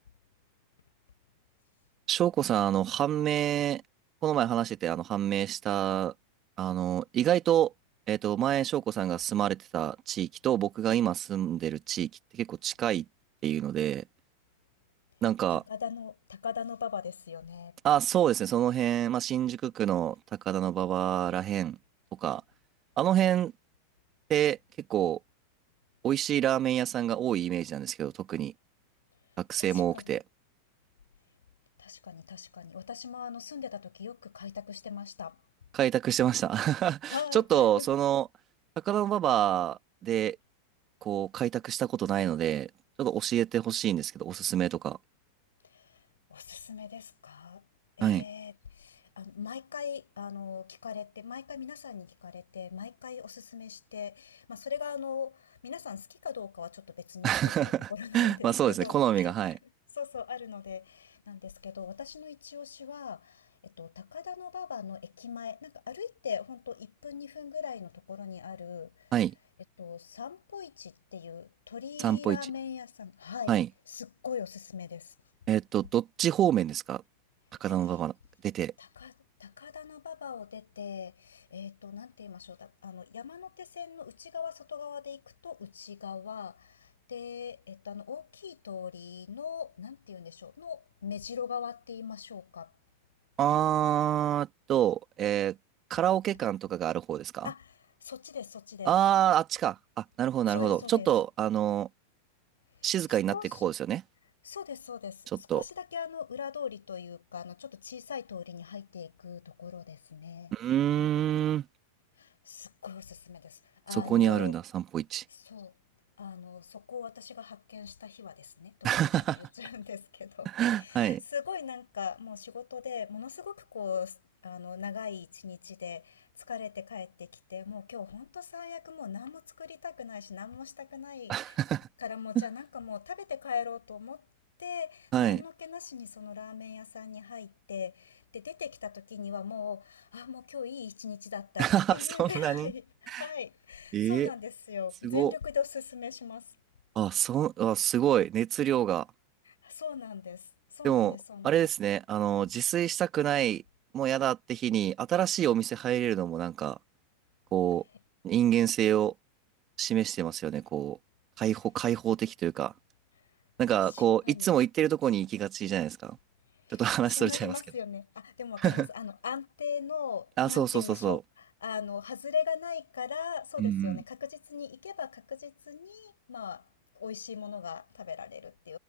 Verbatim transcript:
翔子さん、あの、判明、この前話してて、あの、判明した、あの、意外と、えっと、前、翔子さんが住まれてた地域と、僕が今住んでる地域って結構近いっていうので、なんか、高田の高田の馬場ですよね。あ、そうですね、その辺、まあ、新宿区の高田馬場らへんとか、あの辺って結構、美味しいラーメン屋さんが多いイメージなんですけど、特に学生も確かに多くて。確かに確かに私もあの住んでた時よく開拓してました。開拓してました。ちょはい。っと、その、高田馬場で、こう、開拓したことないので、ちょっと教えてほしいんですけど、おすすめとか。おすすめですか？はい。えー、あ毎回あの聞かれて毎回皆さんに聞かれて毎回おすすめして、まあ、それがあの皆さん好きかどうかはちょっと別にしてっていうところなんでまあそうですね、すけど、好みが、はい。そうそうあるのでなんですけど、私の一押しは、えっと、高田馬場の駅前、なんか歩いてほんといっぷんにふんぐらいのところにある、はい。えっと、散歩市っていう鳥ラー散歩市。メン屋さん、はい、はい。すっごいおすすめです。えっと、どっち方面ですか？高田馬場出て。高、高田馬場を出て、えっと、なんて言いましょう、だあの山手線の内側、外側で行くと内側で、えっと、あの大きい通りの、なんて言うんでしょう、の目白側って言いましょうか。あーっと、えーカラオケ館とかがある方ですか？あ、そっちです、そっちです。あー、あっちか。あ、なるほど、なるそうです、ほど。そうです。ちょっと、あの、静かになっていく方少しですよね。そうです、そうです。ちょっと。少しだけあの裏通りというか、あのちょっと小さい通りに入っていくところですね。うーん。すっごいおすすめです。そあの、こにあるんだ、散歩市。そう、あの、そこを私が発見した日はですね、とか言って言っちゃうんですけど、はい。すごいなんかもう仕事でものすごくこう、あの長い一日で疲れて帰ってきて、もう今日ほんと最悪、もう何も作りたくないし何もしたくないからもうじゃあなんかもう食べて帰ろうと思って、はい。何の気なしにそのラーメン屋さんに入って、で出てきた時にはもう、あ、もう今日いい一日だったっていうそんなに。ぐらい、はい、そうなえーんですよ。すご。全力でおすすめします。あ、そう、あ、すごい。熱量が。そうなんです。そうなんです。でも、あそうなんです。れですね。あの、自炊したくない、もうやだって日に、新しいお店入れるのもなんか、こう、人間性を示してますよね。こう、開放、開放的というか。なんか、確こう、いつもかに。行ってるとこに行きがちじゃないですか。ちょっと話それちゃいそうなりますけど。ますよね。あ、でもわかります。あの安定の、あ、なんそうそうて言うんでしょう。そうそあの外れがないから、そうう。うんですよね。うん。確実に行けば確実に、まあ美味しいものが食べられるっていう。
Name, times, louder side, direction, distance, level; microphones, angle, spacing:
voice 1, 2.1-3.8 4.2-6.1 6.6-7.7 8.1-13.0 13.4-14.0 15.2-15.6 17.8-20.1 20.5-21.8 22.2-22.4 23.0-23.5 24.3-24.6 24.9-25.2 26.0-28.5 29.4-30.2 35.7-38.2 38.9-40.4 41.0-42.7 43.0-45.0 48.0-48.2 57.2-59.6 69.1-69.3 72.0-72.4 73.5-73.7 75.5-77.0 77.6-78.1 78.4-78.7 93.4-95.6 95.9-97.5 98.8-101.9 102.8-103.4 103.6-104.0 105.3-105.6 110.5-111.6 113.9-115.2 118.8-119.4 120.4-121.2 131.3-131.9 132.3-132.5 135.1-135.4 141.6-142.7 143.1-143.3 143.9-144.3 145.0-145.3 147.0-149.1 150.8-151.1 151.4-153.6 153.9-156.8 157.5-157.8 158.2-159.1 159.8-161.0 161.4-162.7 163.6-166.2 166.7-167.5 168.6-168.9 170.4-171.2 173.6-174.0, right 11 dB, 30° right, 2.4 m, -27 dB
voice 2, 15.5-17.8 29.6-30.1 31.8-35.4 37.1-37.9 45.7-45.8 46.3-47.6 48.0-59.3 60.0-68.9 69.8-73.6 73.9-75.1 78.8-79.1 79.4-92.7 97.4-97.7 98.0-98.9 100.5-101.1 103.3-103.6 104.4-105.2 105.5-110.5 112.2-113.6 113.9-114.5 115.5-115.7 116.2-118.9 119.6-120.5 120.8-124.2 124.4-131.4 132.0-134.3 134.6-146.5 149.6-151.6 163.7-164.5 166.7-166.8 167.1-171.2 171.6-176.6 177.0-178.8, left 7 dB, 70° left, 7.3 m, -39 dB
figure-of-eight pair, 90°, 0 cm